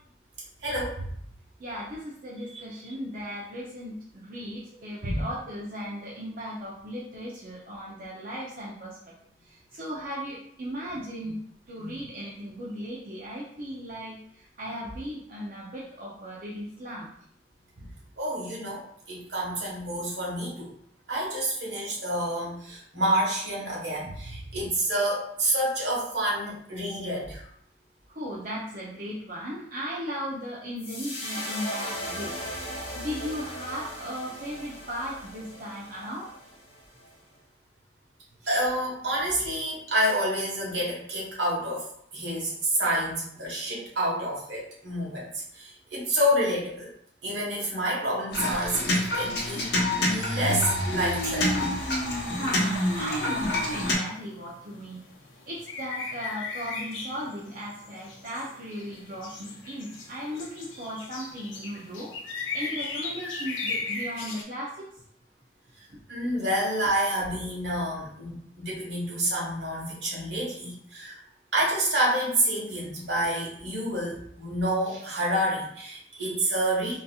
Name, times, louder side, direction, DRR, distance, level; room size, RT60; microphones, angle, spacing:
voice 1, 0.6-1.1 5.0-5.3 11.2-11.3 11.8-12.0 17.8-17.9 18.2-20.7 21.1-27.5 38.4-41.8 42.1-46.9 47.2-49.7 50.0-51.7 66.1-71.2 71.5-77.0, right 1 dB, 70° right, -4 dB, 1.3 m, -28 dB
voice 2, 1.6-9.0 9.5-11.4 11.7-17.1 28.1-32.3 32.9-36.3 52.3-55.0 55.5-62.1 62.5-64.8, equal, 45° right, -6 dB, 0.5 m, -36 dB
sound 1, 30.8-37.1, equal, 30° left, 0.9 m, -38 dB
sound 2, 48.3-53.9, left 1 dB, 60° left, 0.9 m, -27 dB
sound 3, 52.4-64.4, left 4 dB, 85° left, 0.7 m, -38 dB
3.9 x 2.7 x 2.3 m, 0.66 s
head